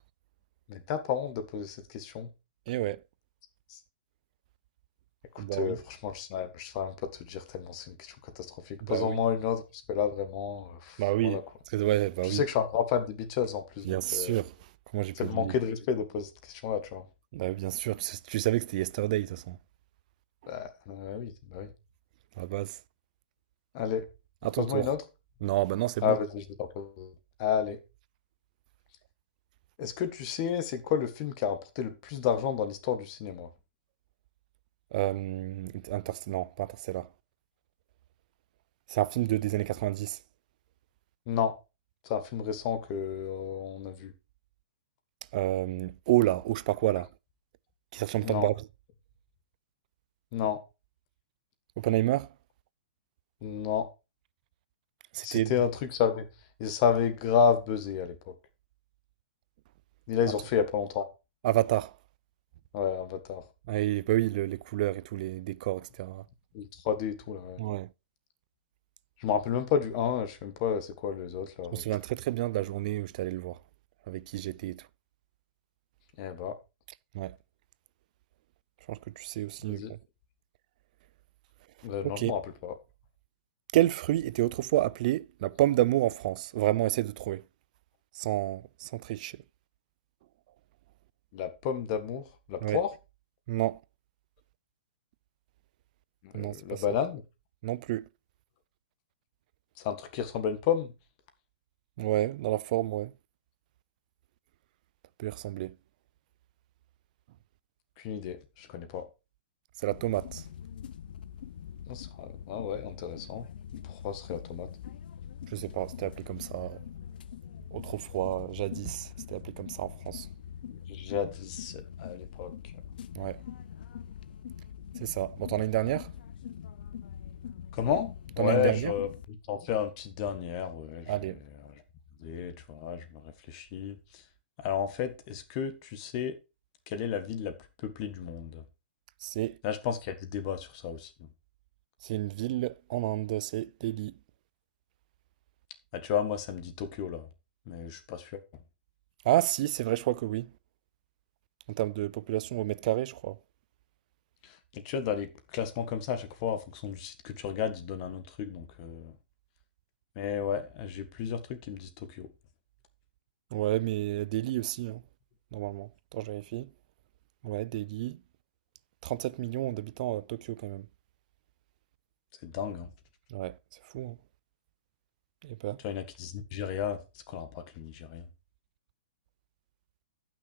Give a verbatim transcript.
Mais t'as pas honte de poser cette question? Et ouais, Écoute, bah euh, ouais. franchement, je saurais, je saurais même pas te dire tellement c'est une question catastrophique. Bah oui. Pose-en-moi une autre, parce que là, vraiment, euh, pff, Bah oui. voilà quoi. Parce que, ouais, bah Tu sais oui. que je suis un grand fan des Beatles en plus, Bien donc euh, sûr. Comment j'ai pu c'est me oublier? manquer de respect de poser cette question-là, tu vois. Bah bien sûr. Tu, sais- tu savais que c'était Yesterday, de toute façon. Bah, euh, oui, bah oui. À la base. Allez, À ton pose-moi une tour. autre. Non, bah non, c'est Ah, bon. vas-y, je vais t'en poser. Allez. Est-ce que tu sais, c'est quoi le film qui a rapporté le plus d'argent dans l'histoire du cinéma? Euh, Interst- non, pas Interstellar. C'est un film de, des années quatre-vingt-dix. Non, c'est un film récent que euh, on a vu. Euh, Oh là, Oh je sais pas quoi là. Qui est sorti en même temps que Non, Barbie. non, Oppenheimer? non. C'était. C'était un truc, ça avait, et ça avait grave buzzé à l'époque. Et là, Un ils ont truc- fait il y a pas longtemps. Avatar. Ouais, Avatar. Ah, et, bah oui, le- les couleurs et tout, les décors, et cetera. Le trois D et tout, là. Ouais. Ouais. Je me rappelle même pas du un, je sais même pas c'est quoi les autres, là. Je me souviens très très bien de la journée où j'étais allé le voir. Avec qui j'étais et tout. Eh bah, Ouais. Je pense que tu sais aussi, mais bon. vas-y. Bah, non, Ok. je me rappelle pas. Quel fruit était autrefois appelé la pomme d'amour en France? Vraiment, essaie de trouver. Sans, sans tricher. La pomme d'amour, la Ouais. poire, Non, non, c'est euh, pas la ça. banane, Non plus. c'est un truc qui ressemble à une pomme. Ouais, dans la forme, ouais. Ça peut y ressembler. Aucune idée, je connais pas. C'est la tomate. Ah, c'est- ah ouais, intéressant. Pourquoi ce serait la tomate? Je sais pas, c'était appelé comme ça. Autrefois, jadis, c'était appelé comme ça en France. Jadis, à l'époque. Ouais, c'est ça. Bon, t'en as une dernière? Comment? T'en as une Ouais, je dernière? vais t'en faire une petite dernière. Ouais, je vais, Allez. euh, je vais regarder, tu vois, je me réfléchis. Alors en fait, est-ce que tu sais quelle est la ville la plus peuplée du monde? C'est Là, je pense qu'il y a des débats sur ça aussi. c'est une ville en Inde, c'est Delhi. Ah, tu vois, moi, ça me dit Tokyo, là. Mais je suis pas sûr. Ah si, c'est vrai, je crois que oui. En termes de population au mètre carré, je crois. Et tu vois, dans les classements comme ça, à chaque fois, en fonction du site que tu regardes, ils te donnent un autre truc. Donc, euh, mais ouais, j'ai plusieurs trucs qui me disent Tokyo. Ouais, mais Delhi aussi, hein, normalement. Attends, je vérifie. Ouais, Delhi. trente-sept millions d'habitants à Tokyo quand même. C'est dingue, hein. Ouais, c'est fou, hein. Et bah, Tu vois, il y en a qui disent Nigeria. C'est quoi le rapport avec le Nigeria?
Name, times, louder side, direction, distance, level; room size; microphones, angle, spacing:
voice 1, 0.7-2.3 3.7-3.8 5.3-9.6 9.9-11.4 12.2-14.4 15.1-17.0 20.5-21.7 23.7-24.0 24.6-25.0 26.0-27.1 27.4-27.8 29.8-33.5 41.3-41.5 42.0-44.1 48.2-48.5 50.3-50.6 53.4-53.9 55.2-56.2 56.6-58.3 60.1-61.0 62.7-63.4 66.5-67.6 69.2-71.8 76.2-76.5 79.7-79.9 81.8-82.7 91.3-92.2 92.5-92.9 96.3-97.2 99.8-100.9 108.0-109.0 111.9-113.5 113.8-114.7 120.9-122.5 127.7-131.1 131.6-131.8 132.2-134.0 134.6-136.3 136.9-137.5 137.8-138.6 139.6-141.3 145.9-147.3 147.7-148.4 154.7-159.1 160.1-162.3 172.4-172.9 175.8-177.0 177.3-178.2, left 8 dB, 40° left, 1.7 m, -31 dB
voice 2, 2.7-3.0 5.4-5.8 8.9-9.2 11.0-11.4 11.7-12.4 13.9-14.5 14.9-15.5 17.3-19.6 22.4-22.8 24.4-24.9 25.4-26.2 34.9-37.1 38.9-40.2 45.3-47.1 47.9-48.6 51.8-52.3 55.1-55.5 61.4-61.9 63.7-66.2 67.6-67.9 71.7-73.6 74.1-74.8 77.1-77.3 78.9-79.8 82.2-82.3 83.7-87.4 88.2-89.4 92.6-92.8 93.5-93.8 96.3-96.8 97.6-98.0 102.0-103.1 105.2-105.7 109.8-110.4 115.5-116.8 117.7-120.3 123.1-123.4 125.0-126.1 128.4-128.9 131.1-131.4 139.2-139.6 142.0-144.1 149.3-150.5 151.7-153.4 163.5-165.0 165.5-165.9 166.1-166.7 167.4-168.2 169.0-170.9 173.3-173.5 173.9-174.2 175.4-175.8, right 15 dB, 50° right, 0.4 m, -30 dB
sound 1, 109.9-129.3, left 9 dB, 65° left, 0.7 m, -43 dB
11.0 x 6.1 x 4.7 m
hypercardioid pair, 140°, 5 cm